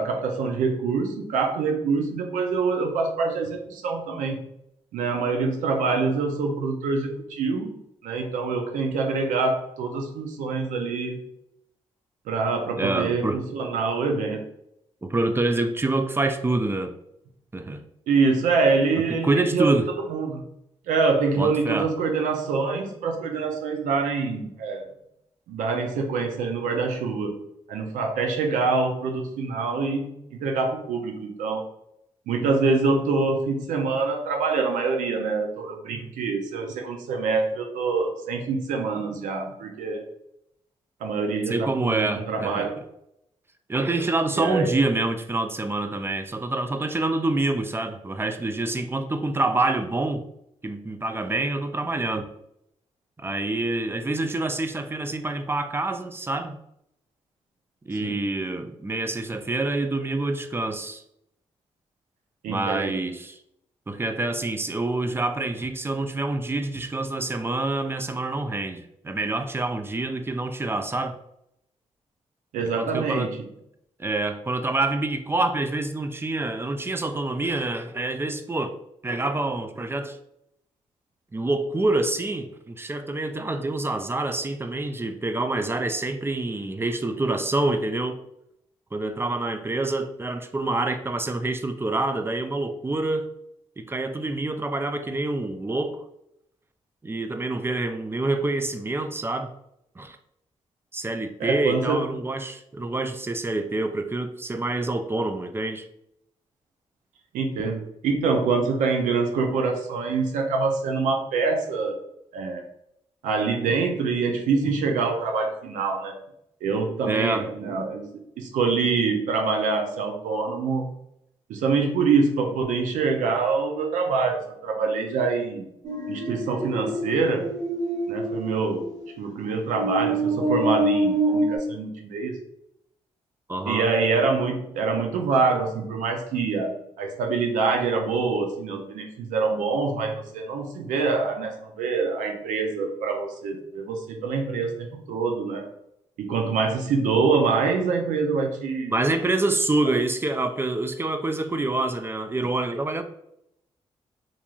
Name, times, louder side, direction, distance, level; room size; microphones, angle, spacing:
voice 1, 0.0-4.4 4.9-7.7 8.0-11.3 12.3-14.5 18.1-19.8 20.1-20.4 20.9-24.9 25.5-27.4 27.7-31.7 32.3-40.0 41.0-42.8 44.3-44.7 58.0-58.2 62.4-63.0 72.5-73.4 101.4-102.1 107.3-112.0 112.3-112.7 113.2-116.2 116.6-120.9 121.5-125.7 126.1-127.5 128.1-128.9 129.2-132.4 133.7-145.7 146.2-148.9, right 4 dB, 80° right, 0.5 m, -25 dB
voice 2, 12.8-13.4 15.0-16.9 17.5-17.8 19.2-19.9 21.4-21.9 41.5-42.7 43.7-50.3 50.6-52.3 53.2-56.5 57.9-61.0 62.5-63.4 63.9-71.2 72.7-73.3 74.0-80.2 81.3-88.2 88.9-93.3 93.8-96.0 97.0-99.5 100.0-100.2 100.9-105.9 117.1-117.5 133.5-133.9 148.9-153.0, right 2 dB, 20° right, 0.4 m, -26 dB
sound 1, 125.8-129.1 129.7-131.6, right 2 dB, 60° right, 0.9 m, -25 dB
2.9 x 2.6 x 2.3 m
supercardioid pair, 45°, 13 cm